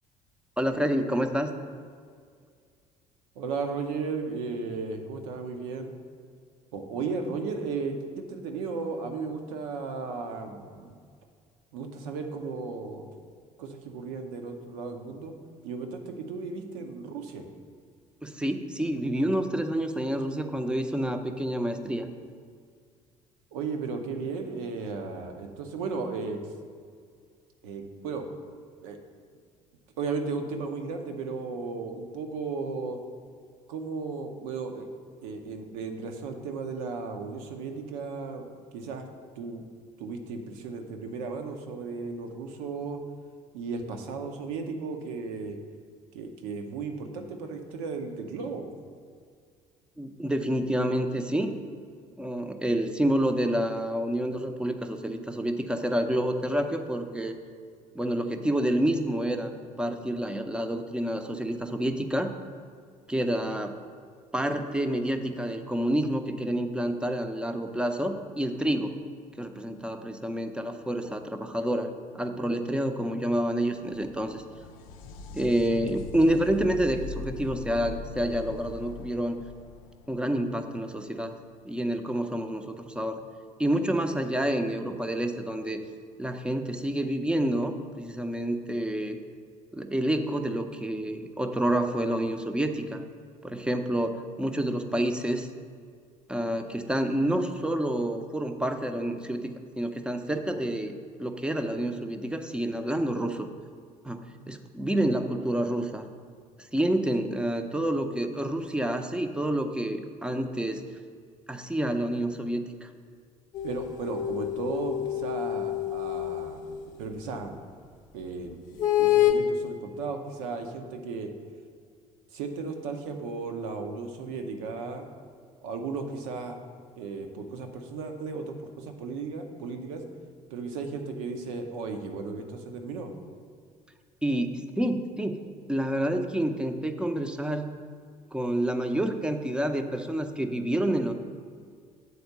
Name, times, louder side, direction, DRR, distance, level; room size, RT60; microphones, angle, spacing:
voice 1, 0.6-1.5 18.2-22.1 50.0-51.5 52.2-57.4 57.9-62.3 63.1-63.8 64.3-69.0 69.4-74.4 75.3-79.4 80.1-81.4 81.6-83.2 83.6-85.8 86.2-89.2 89.7-93.0 93.4-95.5 96.3-103.5 104.0-106.1 106.6-110.8 111.5-112.9 134.2-135.4 135.7-137.7 138.3-141.1, right 1 dB, 5° right, 7 dB, 0.7 m, -28 dB
voice 2, 3.4-5.9 6.7-10.9 11.7-13.2 13.6-15.3 15.6-17.4 23.5-26.5 27.6-28.3 28.8-29.0 30.0-33.0 33.7-34.9 35.2-38.5 38.7-39.1 39.4-39.6 40.0-43.0 43.5-45.6 46.1-48.7 113.6-117.6 118.1-121.3 122.3-125.1 125.6-126.6 127.0-130.0 130.5-133.1, right 4 dB, 65° right, 5 dB, 0.8 m, -35 dB
sound 1, 73.6-81.1 84.5-84.6 85.6-85.7, left 4 dB, 70° left, 0.5 m, -42 dB
sound 2, 113.5-116.8 118.8-119.3, left 13 dB, 45° left, 0.8 m, -27 dB
8.2 x 4.3 x 6.6 m, 2.1 s
figure-of-eight pair, 55°, 19 cm